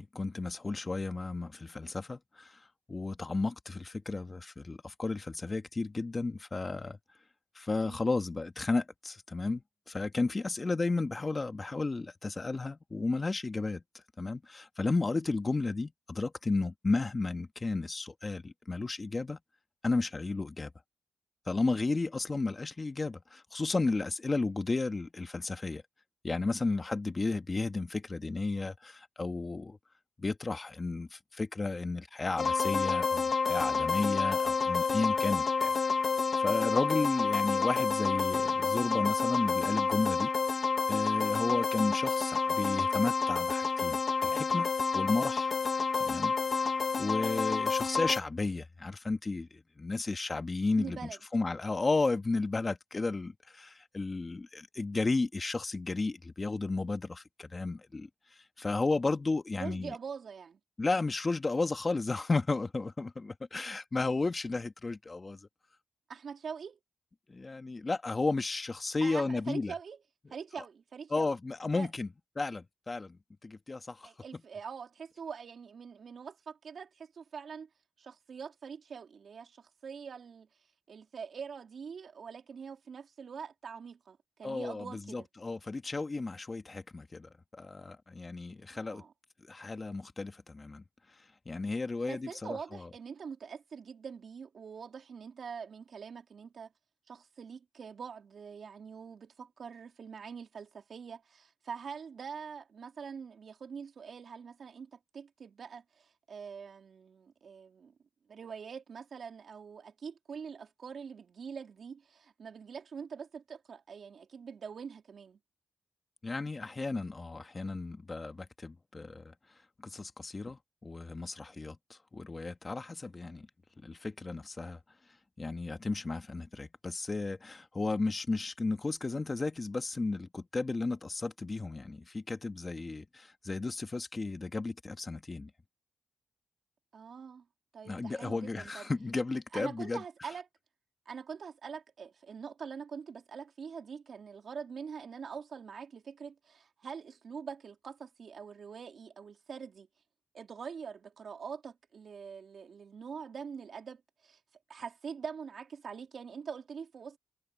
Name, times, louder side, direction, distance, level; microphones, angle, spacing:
voice 1, 0.0-2.6 2.9-7.0 7.6-13.8 14.2-19.4 19.8-20.7 21.5-25.8 26.2-29.8 30.2-35.7 36.4-40.3 40.9-44.7 44.9-45.6 46.0-46.7 47.0-58.1 58.6-60.0 60.8-65.4 67.3-69.7 71.1-72.1 72.4-74.1 84.4-89.0 89.4-90.8 91.5-92.9 116.2-119.3 119.8-123.5 123.8-124.8 125.4-135.5 137.9-140.0, left 3 dB, 35° left, 2.0 m, -33 dB
sound 1, 32.4-48.2, left 5 dB, 55° left, 0.8 m, -29 dB
voice 2, 36.9-37.3 50.8-51.2 59.6-60.6 66.1-66.8 69.0-70.0 70.3-71.3 71.7-71.9 74.0-77.7 78.0-80.5 80.9-85.3 88.7-89.1 92.1-96.7 97.1-107.9 108.3-115.4 136.9-137.5 137.7-138.9 139.5-140.5 141.1-149.9 150.3-154.4 154.7-157.2, right 6 dB, 70° right, 3.9 m, -44 dB
cardioid pair, 60°, 0 cm